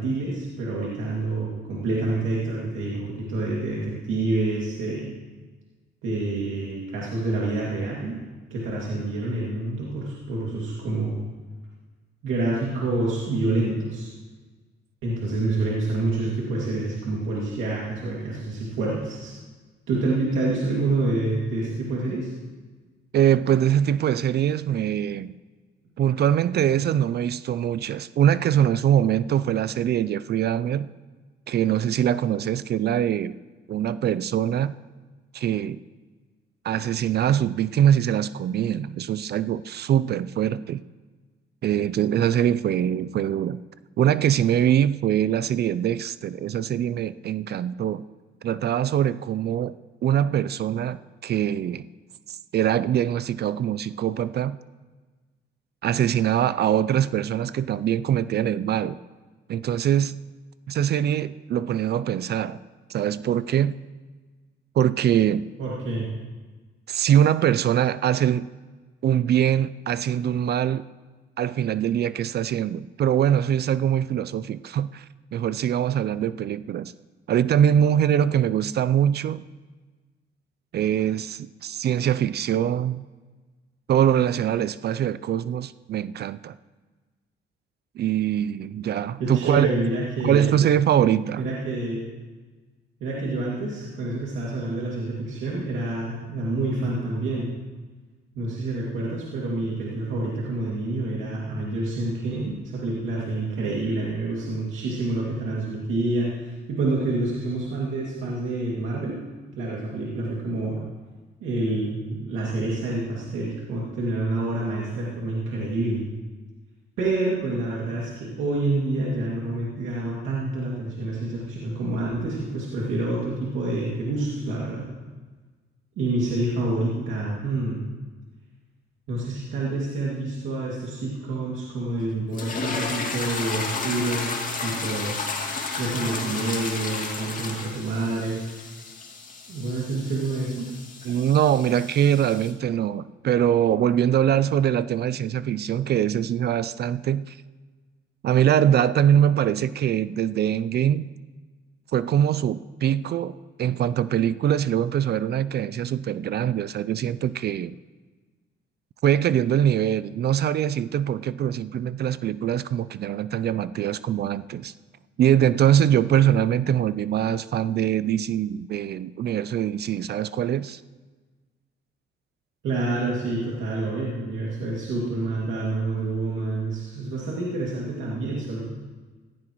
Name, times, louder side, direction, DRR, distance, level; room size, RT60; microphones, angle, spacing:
voice 1, 0.0-5.0 6.0-8.2 8.5-11.2 12.2-14.1 15.0-19.3 19.9-22.3 65.6-66.1 89.2-90.5 91.4-92.0 93.0-97.5 98.3-109.2 109.6-110.9 111.4-116.1 117.0-124.9 126.0-127.8 129.1-135.1 135.8-138.4 139.5-140.8 172.6-178.6, right 2 dB, 85° right, -5 dB, 2.3 m, -27 dB
voice 2, 23.1-25.3 26.0-30.9 31.5-33.4 33.7-34.8 35.3-35.8 36.6-40.8 41.6-43.6 44.0-48.1 48.4-49.8 50.0-51.9 52.3-54.6 55.8-59.0 59.5-60.2 60.7-62.6 62.9-63.8 64.8-65.5 66.9-68.5 69.0-70.8 71.4-75.1 75.3-76.9 77.3-79.4 80.7-83.1 83.9-86.5 88.0-89.7 90.2-91.4 141.0-147.4 148.2-151.1 151.9-153.3 153.6-157.7 159.0-164.7 165.2-170.8, right 10 dB, 55° right, 16 dB, 0.4 m, -23 dB
sound 1, 132.3-142.5, left 4 dB, 40° left, 2.2 m, -32 dB
16.0 x 14.5 x 3.1 m, 1.3 s
cardioid pair, 90°, 20 cm